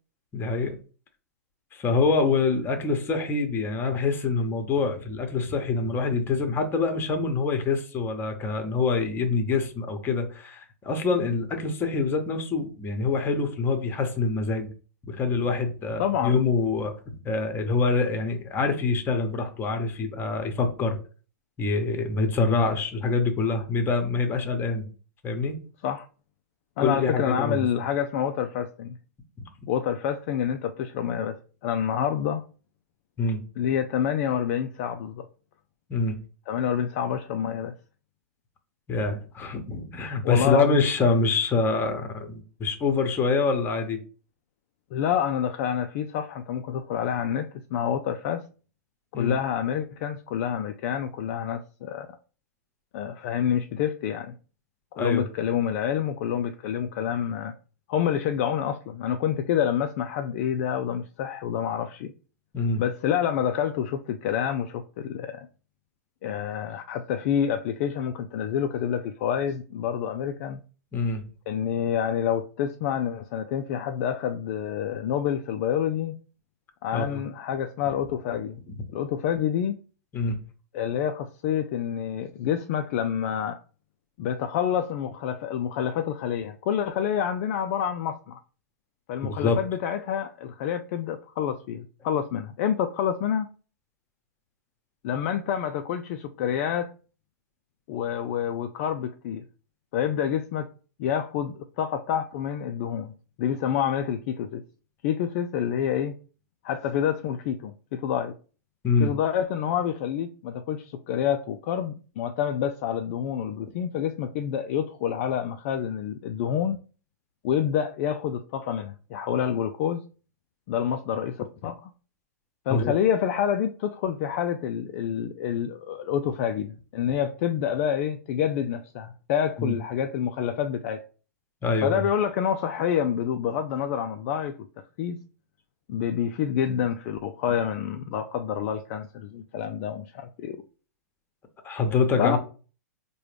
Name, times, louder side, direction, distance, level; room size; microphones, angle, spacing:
voice 1, 0.3-0.8 1.7-14.7 15.1-21.0 21.6-24.9 25.2-25.6 26.8-27.7 33.2-33.4 35.9-36.1 38.9-44.0 49.1-49.3 55.0-55.2 62.5-62.8 70.9-71.2 76.9-77.2 80.1-80.4 89.4-89.6 108.8-109.1 122.7-122.9 129.6-129.7 131.6-132.0 141.6-142.4, left 4 dB, 25° left, 0.9 m, -25 dB
voice 2, 16.0-16.4 25.8-26.1 26.8-29.0 29.7-32.4 33.6-35.3 36.5-37.7 40.2-40.8 44.9-48.4 49.1-52.1 52.9-54.3 54.9-57.5 57.9-62.1 62.8-65.5 66.2-70.6 71.5-76.2 76.8-78.6 78.9-79.8 80.7-83.6 84.2-88.4 89.1-93.5 95.0-96.9 97.9-99.4 99.9-100.7 101.0-103.1 103.4-104.6 105.0-106.1 106.6-108.3 109.0-116.8 117.4-120.0 120.7-121.9 122.7-131.0 131.8-134.5 135.0-135.2 135.9-140.6 142.2-142.4, left 9 dB, 50° left, 0.3 m, -28 dB
4.7 x 2.2 x 3.3 m
hypercardioid pair, 110°, 9 cm